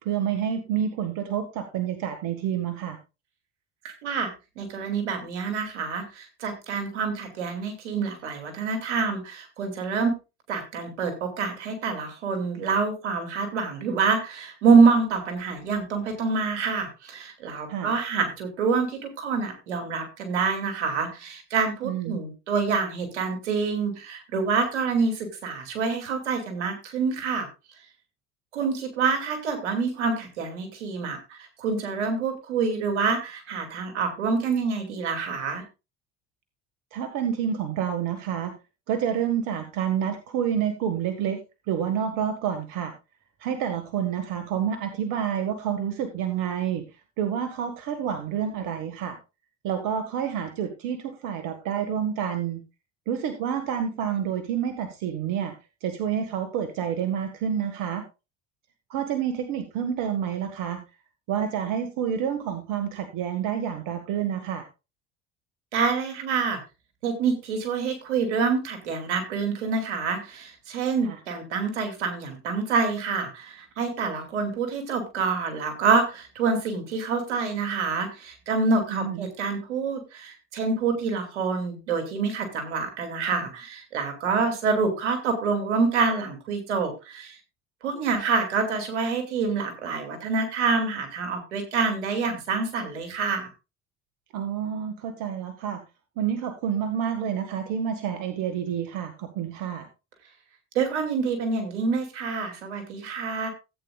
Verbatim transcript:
เพื่อไม่ให้มีผลกระทบกับบรรยากาศในทีมอะค่ะ ค่ะในกรณีแบบนี้นะคะจัดการความขัดแย้งในทีมหลากหลายวัฒนธรรมควรจะเริ่มจากการเปิดโอกาสให้แต่ละคนเล่าความคาดหวังหรือว่ามุมมองต่อปัญหาอย่างตรงไปตรงมาค่ะแล้วค่ะก็หาจุดร่วมที่ทุกคนอะยอมรับกันได้นะคะการพูดอืมถึงตัวอย่างเหตุการณ์จริงหรือว่ากรณีศึกษาช่วยให้เข้าใจกันมากขึ้นค่ะคุณคิดว่าถ้าเกิดว่ามีความขัดแย้งในทีมอะ คุณจะเริ่มพูดคุยหรือว่าหาทางออกร่วมกันยังไงดีล่ะคะ ถ้าเป็นทีมของเรานะคะก็จะเริ่มจากการนัดคุยในกลุ่มเล็กๆหรือว่านอกรอบก่อนค่ะให้แต่ละคนนะคะเขามาอธิบายว่าเขารู้สึกยังไงหรือว่าเขาคาดหวังเรื่องอะไรค่ะแล้วก็ค่อยหาจุดที่ทุกฝ่ายรับได้ร่วมกันรู้สึกว่าการฟังโดยที่ไม่ตัดสินเนี่ยจะช่วยให้เขาเปิดใจได้มากขึ้นนะคะพอจะมีเทคนิคเพิ่มเติมไหมล่ะคะว่าจะให้คุยเรื่องของความขัดแย้งได้อย่างราบรื่นนะคะได้เลยค่ะเทคนิคที่ช่วยให้คุยเรื่องขัดแย้งราบรื่นขึ้นนะคะเช่นค่ะการตั้งใจฟังอย่างตั้งใจค่ะให้แต่ละคนพูดให้จบก่อนแล้วก็ทวนสิ่งที่เข้าใจนะคะกำหนดขอบเขตอืมการพูดเช่นพูดทีละคนโดยที่ไม่ขัดจังหวะกันนะคะแล้วก็สรุปข้อตกลงร่วมกันหลังคุยจบพวกเนี้ยค่ะก็จะช่วยให้ทีมหลากหลายวัฒนธรรมหาทางออกด้วยกันได้อย่างสร้างสรรค์เลยค่ะอ๋อเข้าใจแล้วค่ะวันนี้ขอบคุณมากๆเลยนะคะที่มาแชร์ไอเดียดีๆค่ะขอบคุณค่ะด้วยความยินดีเป็นอย่างยิ่งเลยค่ะ สวัสดีค่ะ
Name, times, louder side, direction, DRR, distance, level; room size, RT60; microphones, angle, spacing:
voice 1, 0.0-3.0 17.7-17.9 21.8-22.2 36.9-38.5 38.9-41.4 41.7-42.9 43.4-46.8 47.2-49.2 49.6-52.6 53.1-55.5 55.8-58.0 58.9-60.8 61.3-64.7 71.0-71.2 78.9-79.3 84.3-84.5 94.3-95.8 96.2-99.9, right 8 dB, 70° right, 7 dB, 1.7 m, -28 dB
voice 2, 3.8-10.2 10.5-27.5 28.5-35.6 65.7-66.6 67.0-87.4 87.8-93.5 100.7-103.5, right 4 dB, 90° right, 5 dB, 2.7 m, -26 dB
15.5 x 8.7 x 2.4 m, 0.28 s
hypercardioid pair, 70°, 34 cm